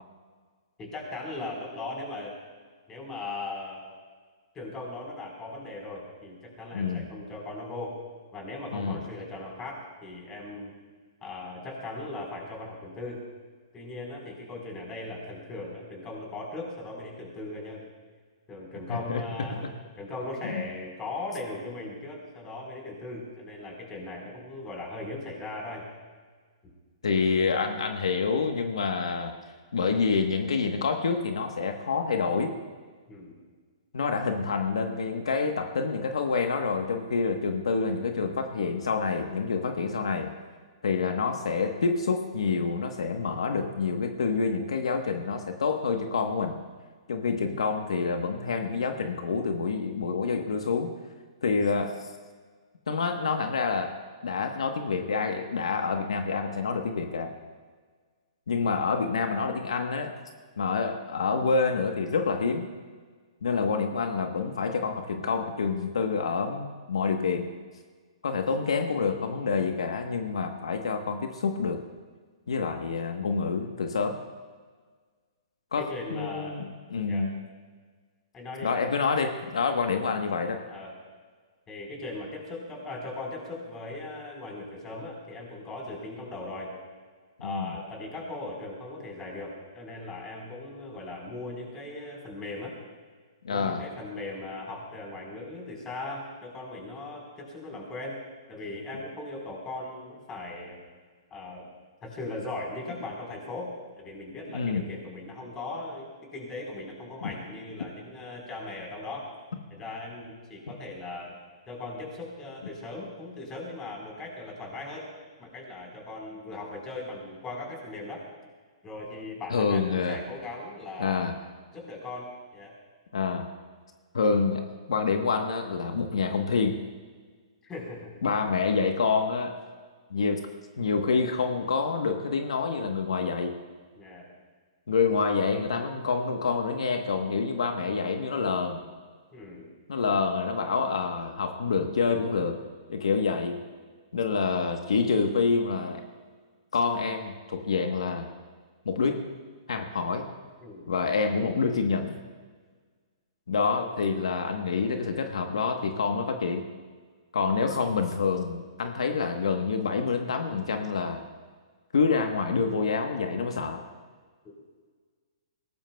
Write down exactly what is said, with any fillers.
thì chắc chắn là lúc đó nếu mà nếu mà trường công đó nó đã có vấn đề rồi thì chắc chắn là em ừ. sẽ không cho con nó vô. Và nếu mà không ừ. còn sự lựa chọn nào khác thì em à, chắc chắn là phải cho con học trường tư. Tuy nhiên đó, thì cái câu chuyện ở đây là thường thường trường công nó có trước, sau đó mới đến trường tư cơ nha. Trường, trường công trường công nó sẽ có đầy đủ cho mình trước, sau đó mới đến trường tư, cho nên là cái chuyện này nó cũng gọi là hơi hiếm xảy ra thôi. Thì anh anh hiểu, nhưng mà bởi vì những cái gì nó có trước thì nó sẽ khó thay đổi. ừ. Nó đã hình thành nên những cái tập tính, những cái thói quen đó rồi, trong khi là trường tư là những cái trường phát hiện sau này, những trường phát triển sau này thì là nó sẽ tiếp xúc nhiều, nó sẽ mở được nhiều cái tư duy, những cái giáo trình nó sẽ tốt hơn cho con của mình. Trong khi trường công thì là vẫn theo những cái giáo trình cũ từ buổi buổi bộ giáo dục đưa xuống, thì là nó nói nó thẳng ra là đã nói tiếng Việt thì ai đã ở Việt Nam thì ai cũng sẽ nói được tiếng Việt cả. Nhưng mà ở Việt Nam mà nói được tiếng Anh á, mà ở, ở quê nữa thì rất là hiếm. Nên là quan điểm của anh là vẫn phải cho con học trường công, trường tư ở mọi điều kiện. Có thể tốn kém cũng được, không vấn đề gì cả, nhưng mà phải cho con tiếp xúc được với lại ngôn ngữ từ sớm. Có cái chuyện mà ừ. yeah. anh nói đi. Đó, em cứ nói đi, đó quan điểm của anh như vậy đó. À, thì cái chuyện mà tiếp xúc à, cho con tiếp xúc với uh, ngoại ngữ từ sớm á, thì em cũng có dự tính trong đầu rồi. À, tại vì các cô ở trường không có thể dạy được, cho nên là em cũng gọi là mua những cái phần mềm á, à. những cái phần mềm uh, học ngoại ngữ từ xa cho con mình nó tiếp xúc, nó làm quen. Tại vì em cũng không yêu cầu con phải uh, thật sự là giỏi như các bạn trong thành phố, tại vì mình biết là ừ. cái điều kiện của mình nó không có, cái kinh tế của mình nó không có mạnh như là những uh, cha mẹ ở trong đó. Thật ra em chỉ có thể là cho con tiếp xúc uh, từ sớm, cũng từ sớm nhưng mà một cách là thoải mái hơn, bằng cách là cho con vừa học vừa chơi bằng qua các cái phần mềm đó. Rồi thì bản thân em cũng sẽ cố gắng là à. giúp đỡ con. Yeah. À, thường quan điểm của anh á, là một nhà không thiên. Ba mẹ dạy con á, nhiều nhiều khi không có được cái tiếng nói như là người ngoài dạy. Yeah. Người ngoài dạy người ta nói con con nó nghe, còn kiểu như ba mẹ dạy như nó lờn. ừ. Nó lờn rồi nó bảo à, học cũng được, chơi cũng được, cái kiểu vậy. Nên là chỉ trừ phi là con em thuộc dạng là một đứa ham hỏi và em cũng một đứa kiên nhẫn, đó thì là anh nghĩ đến cái sự kết hợp đó thì con nó phát triển. Còn nếu không bình thường, anh thấy là gần như bảy mươi đến tám mươi phần trăm là cứ ra ngoài đưa cô giáo dạy nó mới sợ.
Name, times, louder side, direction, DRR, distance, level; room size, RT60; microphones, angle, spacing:
voice 1, 0.8-2.3 2.9-3.8 4.5-8.0 8.3-10.7 11.2-13.2 13.7-17.8 18.5-19.7 20.0-25.9 33.1-33.3 75.8-76.7 77.0-77.3 78.3-78.7 80.7-80.9 81.7-86.7 87.4-92.7 93.5-98.2 98.5-100.8 101.3-101.7 102.0-103.7 104.0-109.3 109.7-111.4 111.7-115.0 115.4-118.2 118.8-121.3 121.7-122.7 127.6-128.1 134.0-134.3 139.3-139.7 150.6-150.8 164.4-164.5, left 2 dB, 20° left, 0 dB, 4.2 m, -38 dB
voice 2, 6.7-7.1 8.7-9.0 18.9-19.2 20.4-20.6 27.0-29.3 29.7-32.5 33.9-40.3 40.8-46.6 47.1-50.9 51.4-52.0 52.9-53.9 54.2-57.3 58.5-60.1 60.6-62.7 63.4-67.5 68.2-71.8 72.5-74.2 75.7-77.4 78.6-80.6 87.4-87.8 93.4-93.8 104.5-104.9 107.2-107.4 119.5-120.2 121.0-121.4 123.1-123.5 124.1-124.6 124.9-126.8 128.2-129.6 130.1-130.4 130.8-133.6 134.9-138.8 139.9-142.6 142.9-143.6 144.1-146.0 146.7-148.3 148.8-149.2 149.7-150.3 150.9-152.1 153.5-156.6 157.3-161.2 161.9-163.8, left 5 dB, 85° left, 5 dB, 1.1 m, -27 dB
22.0 x 18.0 x 2.3 m, 1.5 s
hypercardioid pair, 140°, 3 cm